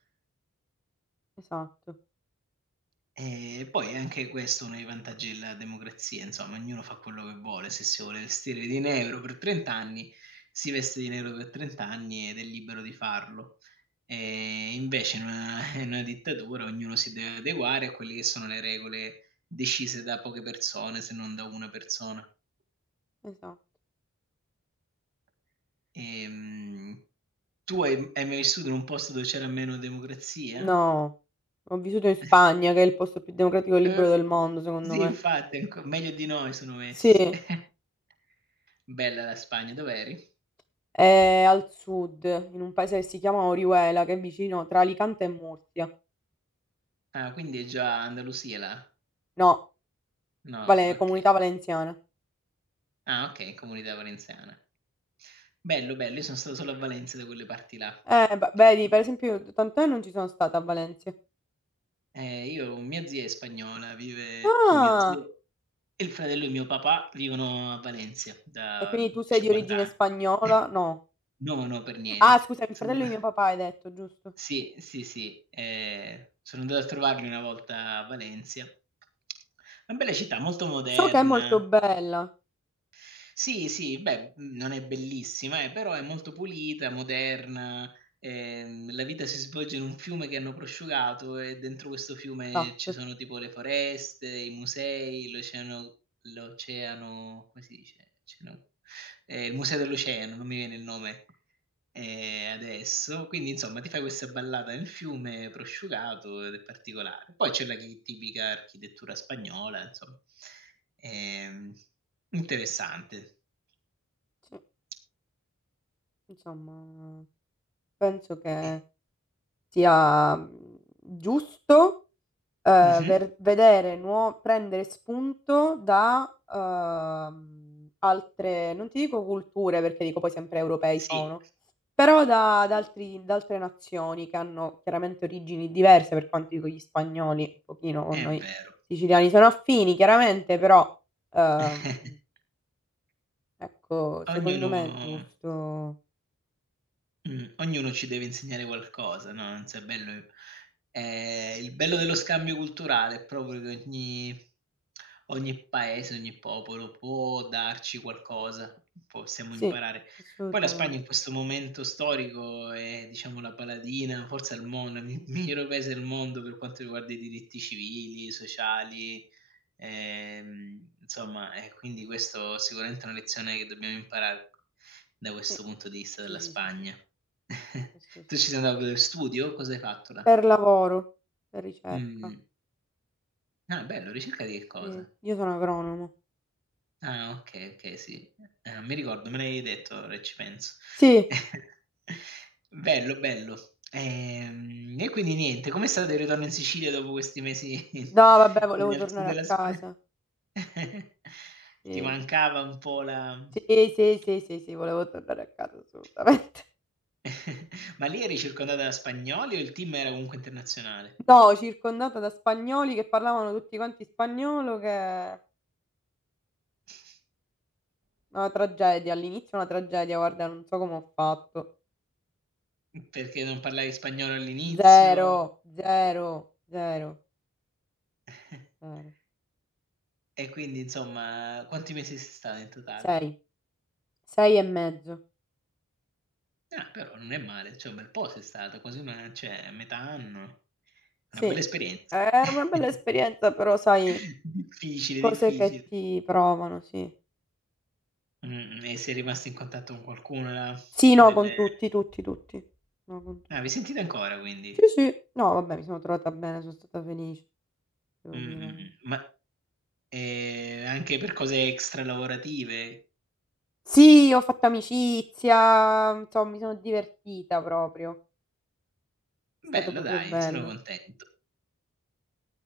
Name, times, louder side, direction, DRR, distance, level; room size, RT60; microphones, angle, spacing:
voice 1, 3.2-13.7 14.1-19.1 19.5-22.2 25.9-27.0 27.7-30.7 32.2-32.3 33.8-34.1 34.8-37.1 37.5-37.6 38.9-40.2 47.1-48.8 50.4-51.2 53.1-54.5 55.2-58.0 62.1-65.3 66.0-69.9 70.4-70.5 71.4-72.3 72.8-73.2 74.4-78.7 79.6-81.6 82.9-87.9 88.2-95.9 96.2-97.8 98.3-98.6 98.9-101.2 101.9-106.6 106.8-109.9 110.4-110.7 111.0-111.7 112.3-113.3 118.6-118.7 122.8-123.2 131.0-131.2 138.1-138.7 141.6-142.0 144.3-145.2 147.2-150.7 150.9-154.4 155.0-158.7 159.1-169.2 169.8-174.4 174.8-177.0 177.5-180.3 181.9-182.4 183.7-185.1 187.0-191.0 191.3-191.5 192.1-193.7 193.9-198.1 198.8-199.8 200.6-203.5 207.2-211.1 216.9-217.2 222.9-225.4 228.3-228.6 230.4-233.1 236.7-240.5 241.3-242.0 242.4-242.6 244.1-245.8 248.4-251.7 253.5-254.8 258.3-259.2 260.1-263.0 269.6-271.2, right 4 dB, 45° right, 9 dB, 2.1 m, -33 dB
voice 2, 30.6-31.1 31.7-35.1 37.0-37.3 41.0-41.6 41.9-45.9 49.4-49.6 50.7-51.9 58.1-60.9 64.4-65.2 68.9-71.0 72.2-74.1 81.0-82.3 92.5-92.7 116.5-117.2 118.0-118.2 118.4-118.8 119.8-120.5 121.1-121.9 122.6-127.5 128.0-131.4 132.0-137.5 137.8-138.4 138.9-140.9 141.3-141.8 143.9-145.9 159.6-159.7 160.4-160.5 176.3-176.5 180.3-181.0 181.5-182.0 184.8-186.1 191.0-191.2 198.1-199.3 199.6-199.7 201.9-202.1 203.7-205.7 206.2-206.4 211.3-213.9 214.2-215.4 218.3-221.6 224.8-225.5 225.8-226.4 226.7-227.1 228.8-229.0 233.0-233.3 234.4-235.2 241.4-241.5 242.1-244.2 245.2-247.1 251.0-252.6 253.1-253.4 254.8-257.4 258.2-258.9 263.9-268.1 270.3-270.7, left 1 dB, 5° left, 3 dB, 0.6 m, -23 dB
15.0 x 9.7 x 3.6 m, 0.28 s
head